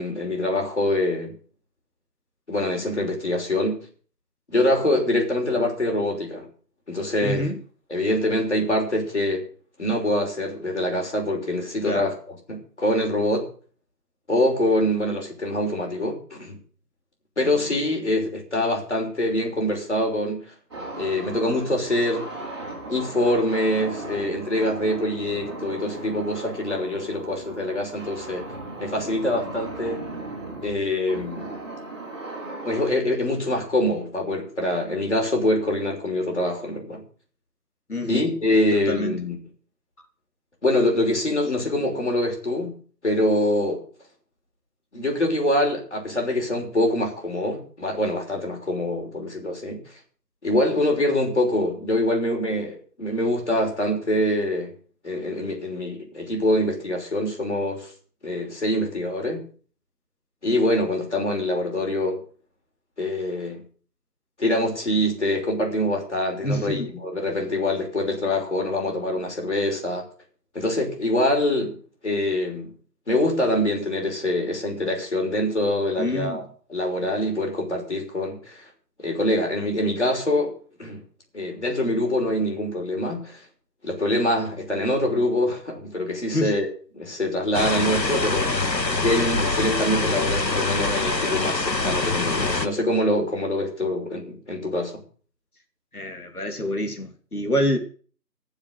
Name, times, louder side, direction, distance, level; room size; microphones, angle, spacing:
voice 1, 0.0-1.3 2.5-3.8 4.5-6.5 6.9-7.5 7.9-9.4 9.8-12.1 12.5-13.5 14.3-16.6 17.4-20.4 20.9-22.3 22.9-28.5 28.8-30.0 30.6-31.5 32.6-37.0 38.1-39.4 40.6-42.8 43.0-43.8 44.9-49.8 50.4-54.7 55.0-57.9 58.2-59.4 60.4-62.2 63.0-63.6 64.4-70.0 70.5-71.8 72.0-72.7 73.1-76.4 76.7-78.6 79.0-80.5 80.8-81.0 81.3-83.4 83.8-86.7 86.9-88.5 89.0-95.0, left 1 dB, 45° left, 5.8 m, -24 dB
voice 2, 7.2-7.6 11.8-12.1 37.9-38.3 38.8-39.2 66.4-66.9 76.0-76.4 86.3-86.5 95.9-97.8, equal, 60° left, 3.2 m, -26 dB
sound 1, 20.7-32.9, right 2 dB, 15° right, 4.5 m, -37 dB
sound 2, 87.5-92.7, left 3 dB, 90° left, 2.0 m, -24 dB
15.0 x 7.5 x 7.9 m
figure-of-eight pair, 175°, 49 cm